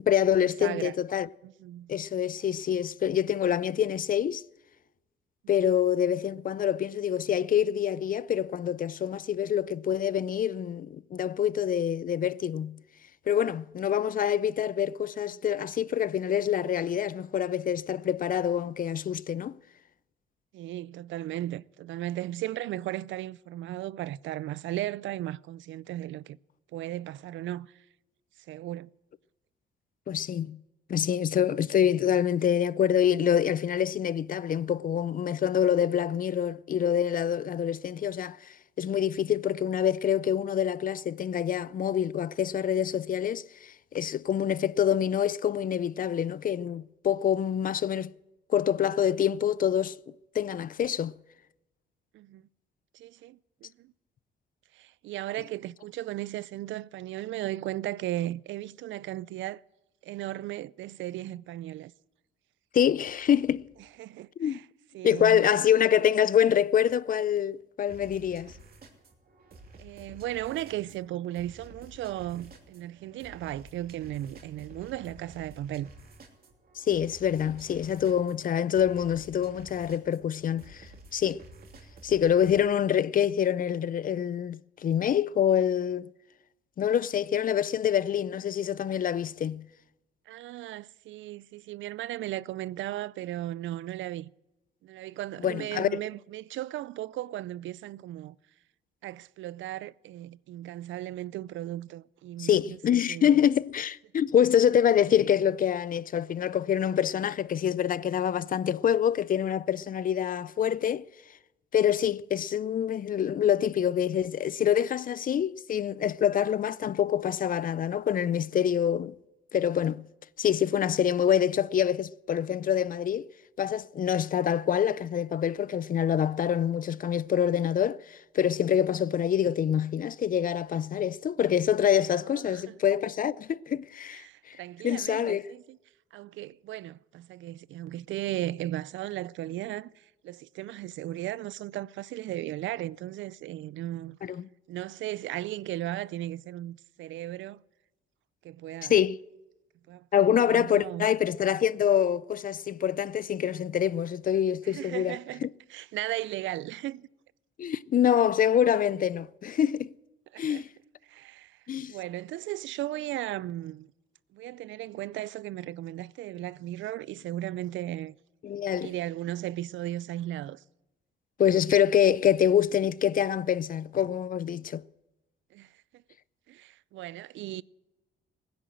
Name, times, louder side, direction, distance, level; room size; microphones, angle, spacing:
voice 1, 0.0-1.3 1.9-4.4 5.5-12.8 13.3-19.6 30.1-30.6 30.9-48.1 48.5-50.0 50.3-51.1 62.7-63.7 64.4-64.6 65.0-68.5 76.8-80.9 81.1-81.4 82.0-86.1 86.8-89.7 95.4-96.0 102.4-111.1 111.7-119.1 119.5-120.1 120.4-123.3 123.6-134.6 134.8-135.5 144.2-144.4 148.9-149.2 150.1-155.5 157.6-159.9 160.4-160.7 161.7-162.0 168.4-168.9 171.4-174.8, left 9 dB, 45° left, 0.5 m, -26 dB
voice 2, 0.6-0.9 1.4-1.9 20.5-26.4 26.7-27.7 28.5-28.9 52.1-52.4 52.9-53.9 54.7-59.6 60.0-61.9 64.0-64.7 64.9-65.6 69.8-75.9 90.3-94.3 94.8-98.4 99.0-103.4 132.4-132.8 134.1-135.8 136.1-144.2 144.7-147.6 148.4-149.0 149.9-150.1 150.5-151.1 154.6-155.4 155.7-157.1 160.3-160.6 161.1-161.6 161.9-163.9 164.3-168.2 168.7-170.6 175.5-175.7 176.5-177.6, right 14 dB, 75° right, 0.4 m, -36 dB
sound 1, 67.9-82.7, right 2 dB, 50° right, 2.9 m, -51 dB
16.5 x 10.5 x 7.7 m
cardioid pair, 90°, 20 cm